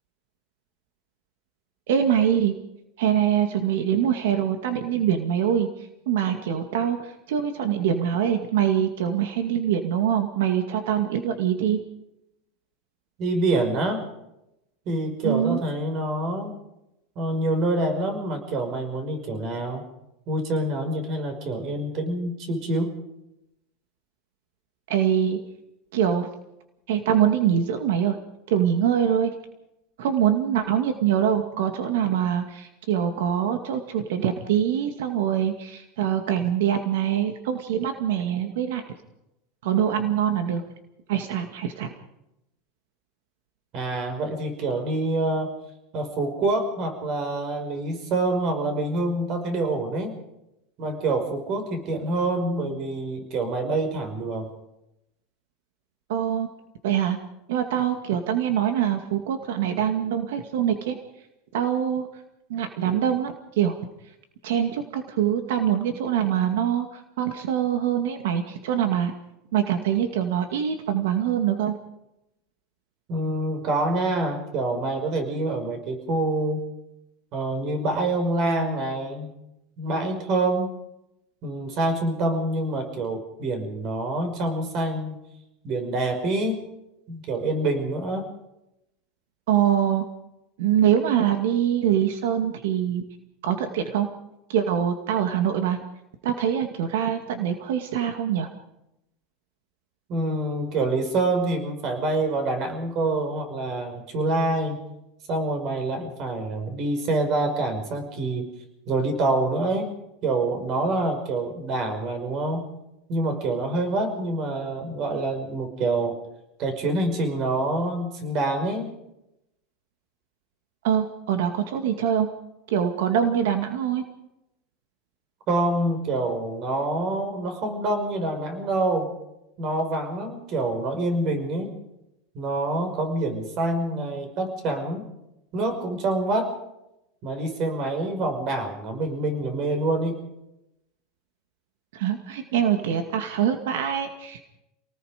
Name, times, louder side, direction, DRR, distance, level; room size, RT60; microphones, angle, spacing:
voice 1, 1.9-2.5 3.0-5.7 6.1-11.8 15.2-15.6 24.9-25.4 25.9-26.3 26.9-28.2 28.5-29.3 30.0-38.8 39.6-40.6 41.1-41.9 56.1-56.5 56.8-57.2 57.5-61.0 61.5-62.1 62.5-63.8 64.4-69.1 69.5-71.8 89.5-90.1 90.6-93.0 93.4-94.1 94.5-95.8 96.2-98.5 120.8-122.3 122.7-124.0 141.9-144.4, right 9 dB, 85° right, 6 dB, 2.2 m, -24 dB
voice 2, 13.2-14.0 14.9-16.5 17.2-19.8 20.3-22.9 43.7-45.5 45.9-50.1 50.8-54.5 73.1-76.6 77.3-79.3 79.8-80.7 81.4-85.2 85.6-86.6 87.1-88.3 100.1-104.8 105.3-108.5 108.9-109.9 110.2-112.7 113.1-116.1 116.6-118.9 125.5-129.1 129.6-131.7 132.3-135.1 135.5-136.5 137.2-140.2, right 2 dB, 40° right, 6 dB, 5.7 m, -26 dB
28.5 x 19.0 x 5.1 m, 0.88 s
supercardioid pair, 155°, 0 cm